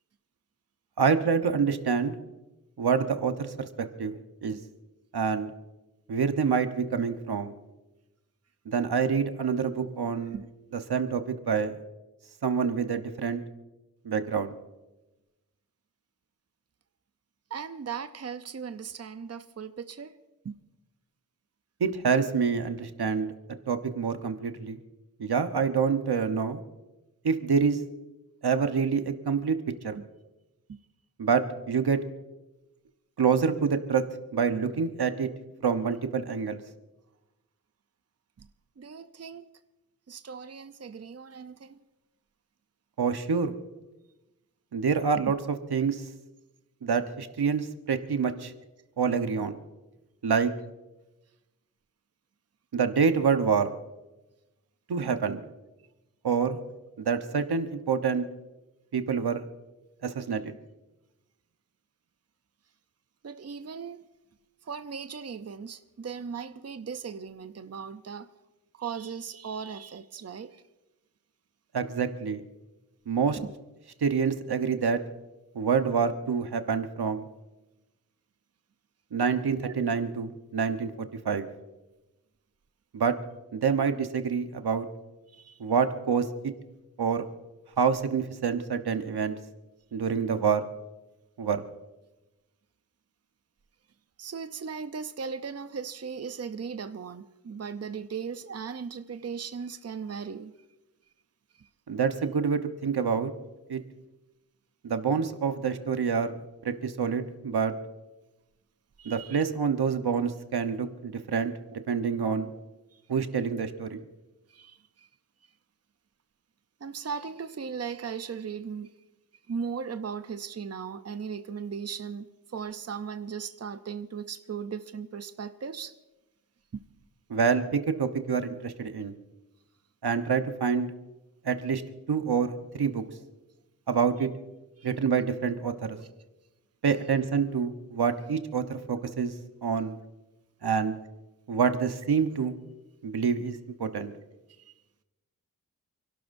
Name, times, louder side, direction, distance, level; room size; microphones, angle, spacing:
voice 1, 1.0-2.1 2.8-4.1 4.4-4.6 5.1-5.5 6.1-7.5 8.7-10.4 10.7-11.7 12.4-13.4 14.0-14.5 21.8-23.3 23.7-24.8 25.2-26.6 27.2-27.8 28.4-29.6 29.8-30.0 31.2-32.0 33.2-34.0 34.3-35.3 35.6-36.6 43.0-43.5 44.7-46.0 46.8-48.5 49.0-49.6 50.2-50.5 52.7-53.7 54.9-55.4 56.2-56.6 57.0-58.3 58.9-59.4 60.0-60.5 71.7-72.4 73.1-73.4 74.0-75.0 75.5-77.2 79.1-81.5 82.9-83.1 83.5-84.9 85.6-86.5 87.0-87.3 87.8-89.4 89.9-90.6 91.4-91.6 101.9-103.3 103.7-103.8 104.8-106.4 106.6-107.7 109.0-112.5 113.1-114.0 127.3-129.1 130.0-130.9 131.4-131.8 132.1-133.0 133.9-134.3 134.8-136.0 136.8-139.3 139.6-139.9 140.6-140.9 141.5-142.6 143.0-143.5 143.8-144.1, right 6 dB, 80° right, 1.1 m, -27 dB
voice 2, 17.5-20.1 20.4-20.5 29.9-30.0 30.7-30.8 38.4-38.5 38.8-39.5 40.1-41.8 63.2-64.1 64.6-68.3 68.7-70.6 73.4-73.5 79.6-79.8 85.3-85.6 94.2-100.5 101.6-101.7 109.0-109.4 112.9-113.0 114.5-115.1 116.8-118.9 119.5-122.3 122.5-125.9 126.7-126.8 134.8-134.9 144.6-144.7, right 6 dB, 40° right, 0.7 m, -37 dB
29.0 x 11.5 x 2.7 m
wide cardioid pair, 60°, 38 cm